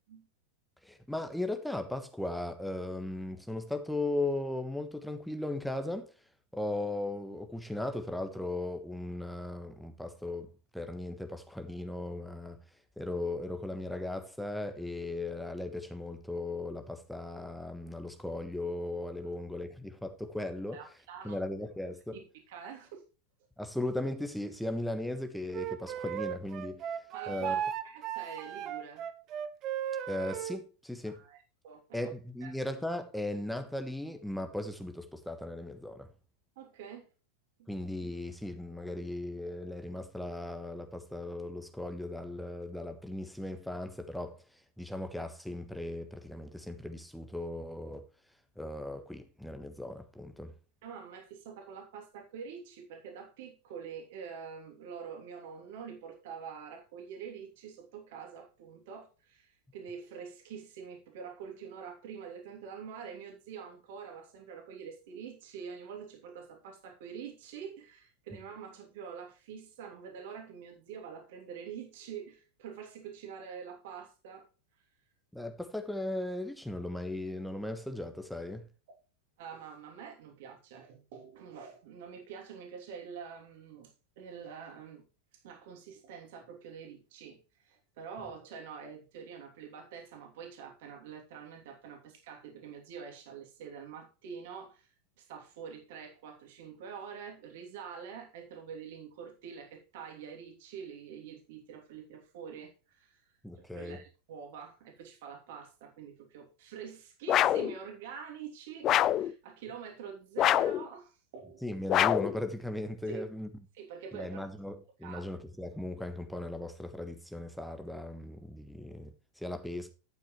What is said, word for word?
Ma in realtà a Pasqua, ehm, sono stato molto tranquillo in casa. Ho, ho cucinato tra l'altro un, eh, un pasto per niente pasqualino, ma ero, ero con la mia ragazza e a lei piace molto la pasta mm, allo scoglio, alle vongole, quindi ho fatto quello che me l'aveva chiesto. Tipica, eh? Assolutamente sì, sia milanese che, che pasqualina, quindi Ma la tua eh, ragazza è ligure? eh, sì, sì, sì. Ah, ecco, È- ecco In perché. realtà è nata lì, ma poi si è subito spostata nelle mie zone. Ok. Quindi sì, magari eh, le è rimasta la, la pasta allo scoglio dal- dalla primissima infanzia, però diciamo che ha sempre, praticamente sempre vissuto eh, qui, nella mia zona, appunto. Mia mamma è fissata con la pasta coi ricci perché da piccoli ehm, loro, mio nonno li portava a raccogliere i ricci sotto casa, appunto, quindi freschissimi, proprio raccolti un'ora prima direttamente dal mare. Mio zio ancora va sempre a raccogliere sti ricci e ogni volta ci porta sta pasta coi ricci. Quindi mamma c'ha proprio la fissa, non vede l'ora che mio zio vada a prendere i ricci per farsi cucinare la pasta. Eh, pasta con i ricci non l'ho mai, non l'ho mai assaggiata, sai? Ah, ma, ma a me non piace. No, non mi piace, non mi piace il, um, il, um, la consistenza proprio dei ricci. Però, cioè, no, è in teoria una prelibatezza, ma poi c'è appena, letteralmente appena pescati, perché mio zio esce alle sei del mattino, sta fuori tre, quattro, cinque ore, risale e te lo vedi lì in cortile che taglia i ricci, li, gli, li tira, li tira fuori e Ok. poi le uova e poi ci fa la pasta, quindi proprio freschissimi, organici, a chilometro zero. Sì, meno uno praticamente. Sì, sì, perché poi Beh, vengono immagino, immagino pescati. che sia comunque anche un po' nella vostra tradizione sarda, mh, di, sia la pesca.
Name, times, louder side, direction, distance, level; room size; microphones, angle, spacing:
voice 1, 0.8-6.1 6.5-12.6 13.0-20.8 21.2-22.2 23.6-27.0 27.3-27.6 30.1-31.2 31.9-36.1 37.7-44.4 44.8-48.0 48.6-50.5 75.3-78.6 103.4-104.0 111.6-113.5 114.1-119.9, left 1 dB, ahead, 1.3 m, -37 dB
voice 2, 20.7-21.4 22.1-23.0 27.1-29.1 31.1-32.1 32.4-32.5 36.6-37.1 37.6-37.7 50.8-74.5 79.4-85.0 85.4-94.9 95.2-103.2 103.6-111.7 113.1-113.3 113.7-114.5 115.0-115.2, right 7 dB, 50° right, 3.0 m, -46 dB
Wind instrument woodwind instrument, 25.5-30.6, right 9 dB, 35° right, 1.1 m, -36 dB
sound 1, 107.3-107.7 108.8-109.3 110.4-110.8 111.9-112.4, left 12 dB, 30° left, 0.4 m, -25 dB
12.0 x 8.7 x 3.2 m
figure-of-eight pair, 90°, 0 cm